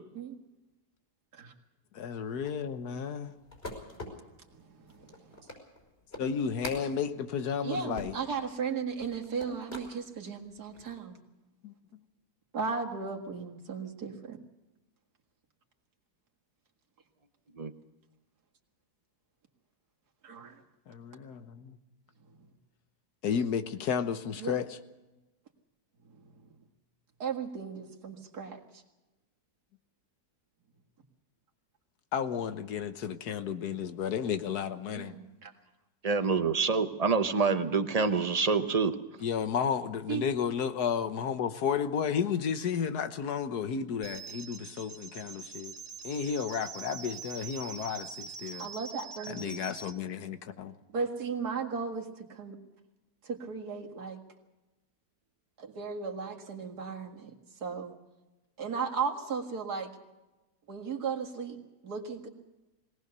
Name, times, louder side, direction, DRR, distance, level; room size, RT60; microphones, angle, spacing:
voice 1, 1.9-3.3 6.2-8.1 9.5-9.6 11.6-11.7 20.9-21.8 23.2-24.8 32.1-35.2 39.2-45.7 46.0-48.7 49.3-50.7, left 7 dB, 75° left, 11 dB, 1.6 m, -32 dB
Plastic pencil case open and closing, 2.4-9.9 10.4-11.0, left 2 dB, 40° left, 5.0 m, -45 dB
voice 2, 7.6-11.2 12.5-14.4 20.2-20.6 24.4-24.6 26.1-26.2 27.2-28.6 34.9-35.5 40.1-40.3 48.6-49.6 50.9-52.6 53.3-54.2 55.6-57.4 57.6-57.9 58.6-59.9 60.7-61.6 61.8-62.3, right 5 dB, 75° right, 2 dB, 2.4 m, -36 dB
voice 3, 36.0-39.0, right 4 dB, 30° right, 10 dB, 0.9 m, -26 dB
sound 1, 44.0-49.9, right 5 dB, 50° right, 1.7 m, -44 dB
21.0 x 18.5 x 6.8 m, 1.1 s
omnidirectional pair, 1.7 m